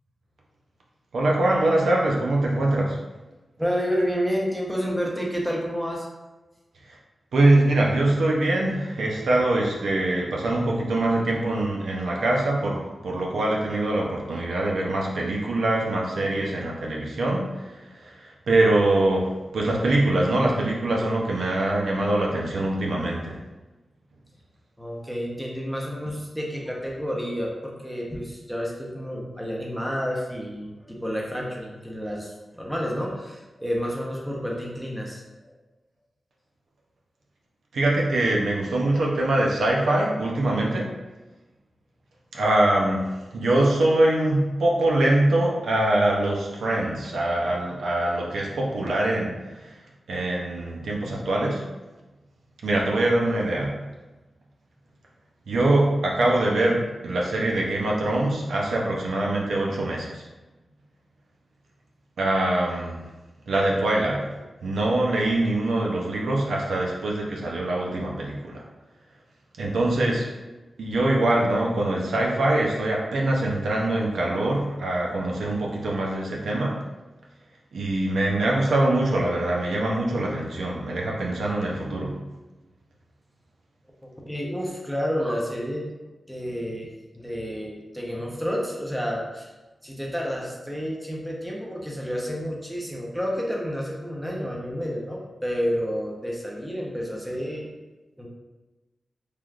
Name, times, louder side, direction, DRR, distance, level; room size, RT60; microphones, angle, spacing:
voice 1, 1.1-3.0 6.9-7.0 7.3-23.4 37.7-40.9 42.3-49.8 50.1-51.6 52.6-53.7 55.5-60.3 62.2-63.0 63.5-64.3 64.6-68.6 69.6-70.3 70.8-76.8 77.7-82.2, right 1 dB, 90° right, -2 dB, 0.4 m, -23 dB
voice 2, 3.6-6.1 24.8-35.2 84.0-85.9 86.3-86.9 87.1-89.5 89.8-97.7 98.2-98.3, equal, 5° right, -2 dB, 0.6 m, -30 dB
3.2 x 2.3 x 2.4 m, 1.1 s
wide cardioid pair, 85°, 0 cm